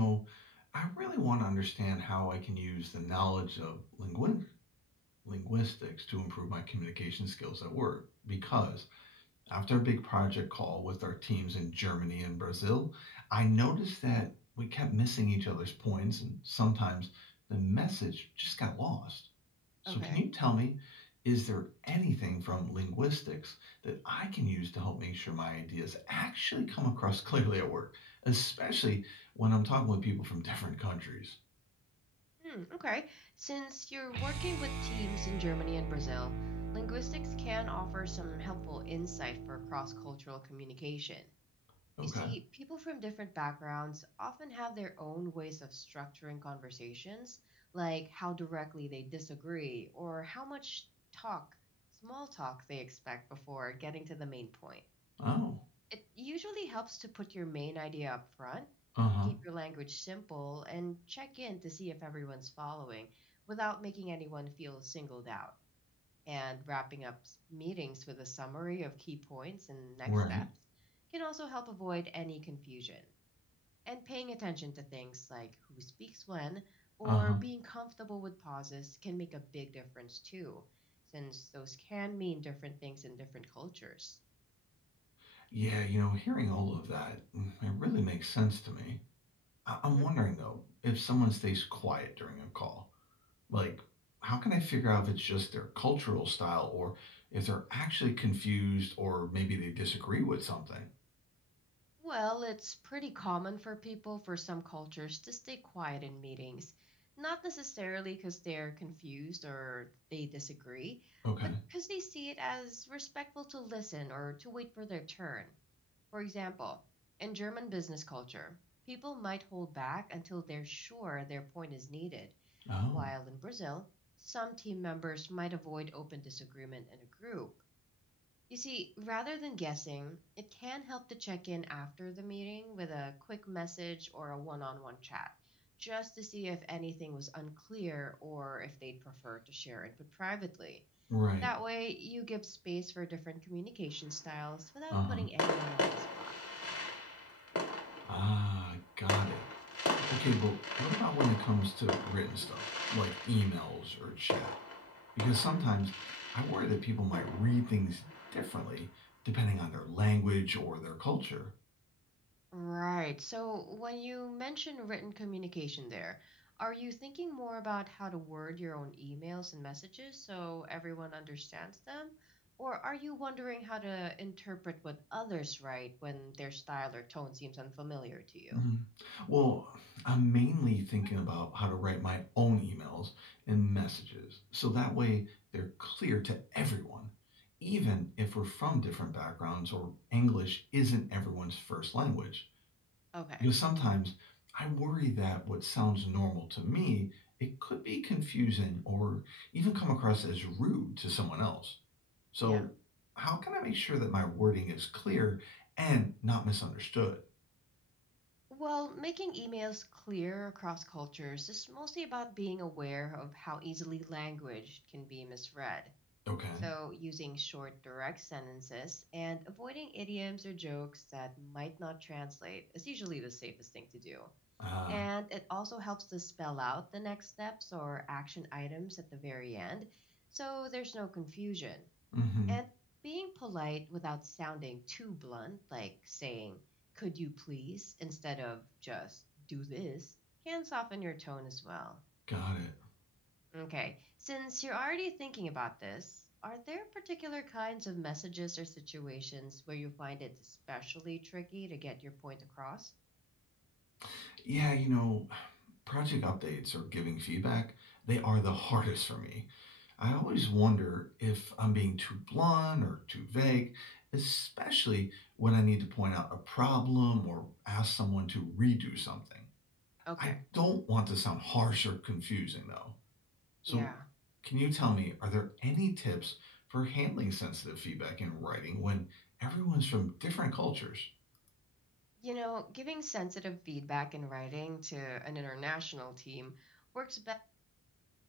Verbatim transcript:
So I really want to understand how I can use the knowledge of linguin- linguistics to improve my communication skills at work. Because after a big project call with our teams in Germany and Brazil, I noticed that we kept missing each other's points and sometimes the message just got lost. So, can Okay. you tell me, is there anything from linguistics that I can use to help make sure my ideas actually come across clearly at work, especially when I'm talking with people from different countries? Hmm, okay. Since you're working with teams in Germany and Brazil, linguistics can offer some helpful insight for cross cultural communication. You Okay. see, people from different backgrounds often have their own ways of structuring conversations, like how directly they disagree or how much talk, small talk, they expect before getting to the main point. Oh, It usually helps to put your main idea up front, uh huh. keep your language simple, and check in to see if everyone's following without making anyone feel singled out. And wrapping up s- meetings with a summary of key points and next Right. steps can also help avoid any confusion. And paying attention to things like who speaks when Uh or huh. being comfortable with pauses can make a big difference too, since those can mean different things in different cultures. Yeah, you know, hearing all of that, mm, it really makes sense to me. I- I'm Mhm. wondering though, if someone stays quiet during a call, like, how can I figure out if it's just their cultural style or if they're actually confused or maybe they disagree with something? Well, it's pretty common for people for some cultures to stay quiet in meetings, not necessarily because they're confused or they disagree, but Okay. because they see it as respectful to listen or to wait for their turn. For example, in German business culture, people might hold back until they're sure their point is needed, Oh, while in Brazil, some team members might avoid open disagreement in a group. You see, rather than guessing, it can help to check in after the meeting with a quick message or a one on one chat, just to see if anything was unclear or if they'd prefer to share input privately. right. That way, you give space for different communication styles without Uh-huh. putting anyone on the spot. Ah, got it. Okay, but what about when it comes to written stuff, like emails or chat? Because sometimes I worry that people might read things differently depending on their language or their culture. Right. So, when you mention written communication there, are you thinking more about how to word your own emails and messages so everyone understands them? Or are you wondering how to interpret what others write when their style or tone seems unfamiliar to you? Mhm. Well, I'm mainly thinking about how to write my own emails and messages so that way they're clear to everyone, even if we're from different backgrounds or English isn't everyone's first language. Okay. Because sometimes I worry that what sounds normal to me, it could be confusing or even come across as rude to someone else. Yeah. So, how can I make sure that my wording is clear and not misunderstood? Well, making emails clear across cultures is mostly about being aware of how easily language can be misread. Okay. So, using short, direct sentences and avoiding idioms or jokes that might not translate is usually the safest thing to do. Ah, And it also helps to spell out the next steps or action items at the very end so there's no confusion. hmm. And being polite without sounding too blunt, like saying, could you please, instead of just do this, can soften your tone as well. Got it. Okay, since you're already thinking about this, are there particular kinds of messages or situations where you find it especially tricky to get your point across? Yeah, you know, project updates or giving feedback, they are the hardest for me. I always wonder if I'm being too blunt or too vague, especially when I need to point out a problem or ask someone to redo something. I Okay, don't want to sound harsh or confusing, though. So, yeah. can you tell me, are there any tips for handling sensitive feedback in writing when everyone's from different cultures? You know, giving sensitive feedback in writing to an international team works best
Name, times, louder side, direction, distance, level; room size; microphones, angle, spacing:
voice 1, 0.0-4.4 5.2-8.0 8.2-14.3 14.6-19.2 19.8-31.4 42.0-42.4 55.2-55.6 59.0-59.3 70.0-70.4 77.0-77.4 85.2-89.0 89.7-90.6 90.8-92.8 93.5-93.7 94.2-100.9 111.2-111.6 122.7-123.0 141.1-141.5 144.9-145.2 148.1-149.4 149.8-152.6 152.9-154.5 155.2-161.5 178.5-187.1 187.6-192.4 193.4-201.7 202.3-202.7 203.2-207.2 216.3-216.7 224.6-225.0 232.1-232.5 242.3-242.7 254.0-255.5 255.9-269.2 270.2-272.9 273.6-273.9 274.4-281.1, left 2 dB, 65° left, 1.1 m, -34 dB
voice 2, 19.9-20.2 32.4-41.2 42.0-50.8 51.1-51.4 52.0-54.8 55.9-58.7 59.2-65.5 66.3-70.4 71.1-73.0 73.9-80.6 81.1-84.2 89.9-90.0 102.0-111.3 111.7-115.5 116.1-116.8 117.2-118.6 118.9-122.3 122.9-123.8 124.2-127.5 128.5-130.2 130.5-135.3 135.8-139.9 140.2-140.8 141.4-146.2 155.4-155.8 162.5-178.6 193.1-193.5 202.4-202.6 208.5-215.9 216.6-224.3 224.9-231.9 232.5-232.7 233.0-236.6 236.9-239.2 239.5-240.1 240.5-242.0 243.5-252.9 270.1-270.4 273.7-274.0 282.2-287.3, right 1 dB, ahead, 0.5 m, -44 dB
sound 1, 34.1-40.2, right 4 dB, 50° right, 0.5 m, -40 dB
sound 2, 143.9-144.5 145.4-158.8, left 2 dB, 40° left, 1.0 m, -39 dB
3.8 x 2.4 x 3.5 m
wide cardioid pair, 105°, 36 cm